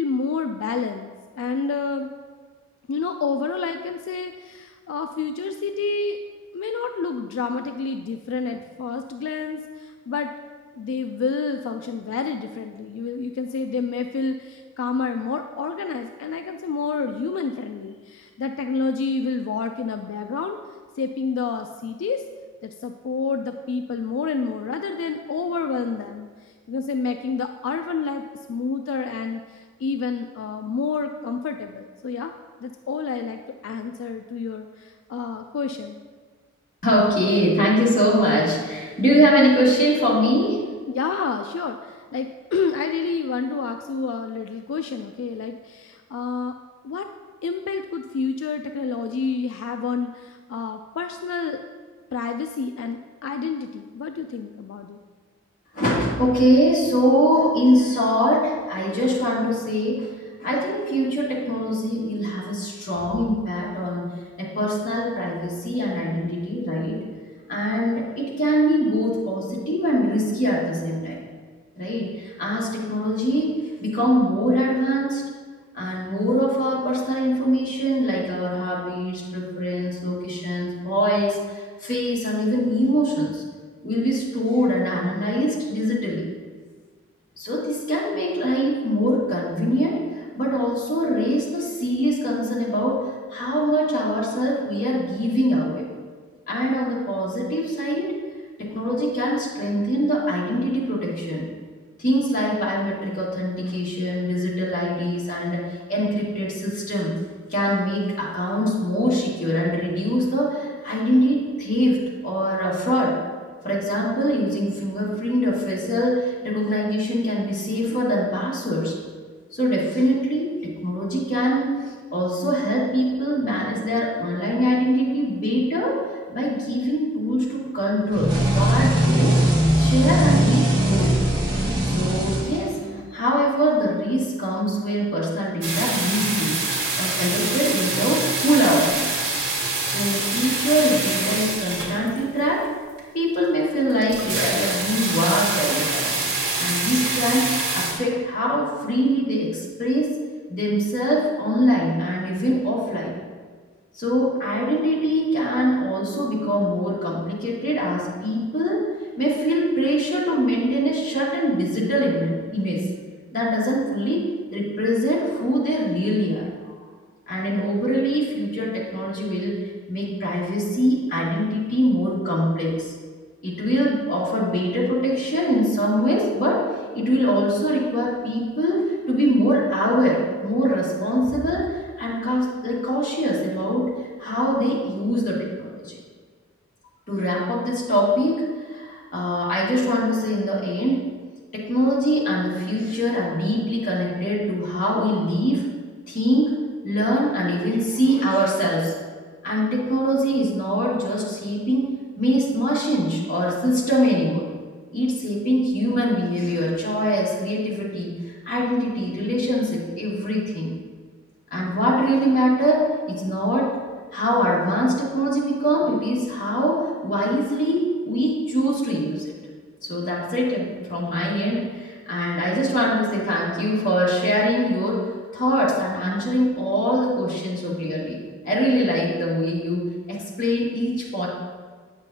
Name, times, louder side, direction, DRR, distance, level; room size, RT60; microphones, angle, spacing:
voice 1, 0.0-2.1 2.9-6.2 6.5-10.3 10.7-20.6 21.0-22.2 22.6-28.2 28.5-32.3 32.6-36.0 40.9-46.6 46.8-47.1 47.4-51.6 52.1-55.0, left 5 dB, 75° left, 7 dB, 0.3 m, -28 dB
voice 2, 36.8-40.6 55.7-60.1 60.4-64.0 64.4-67.0 67.5-71.2 71.8-73.5 73.8-75.2 75.7-83.4 83.8-86.3 87.4-95.8 96.5-98.1 98.6-101.5 102.0-107.1 107.5-113.2 113.6-118.9 119.5-121.7 122.1-126.0 126.3-129.3 129.7-131.2 131.8-132.7 133.1-136.6 137.0-139.1 139.9-142.7 143.1-146.1 146.6-150.1 150.5-153.1 153.9-158.8 159.2-162.8 163.3-166.7 167.3-169.6 169.9-172.9 173.4-176.6 176.9-181.6 182.0-183.9 184.2-186.0 187.1-188.4 188.7-191.0 191.5-195.7 196.1-196.5 196.8-198.9 199.4-201.9 202.2-204.5 204.9-208.1 208.4-210.7 211.5-213.7 214.1-219.2 219.8-225.0 225.3-228.2 228.4-231.3, equal, 40° left, -6 dB, 1.9 m, -23 dB
sound 1, 128.1-133.0, right 1 dB, 20° right, 1.1 m, -20 dB
sound 2, 135.6-142.4 143.0-143.1 143.3-143.4 143.6-143.7 143.9-147.9, right 3 dB, 55° right, 2.0 m, -25 dB
8.9 x 6.9 x 2.8 m, 1.5 s
head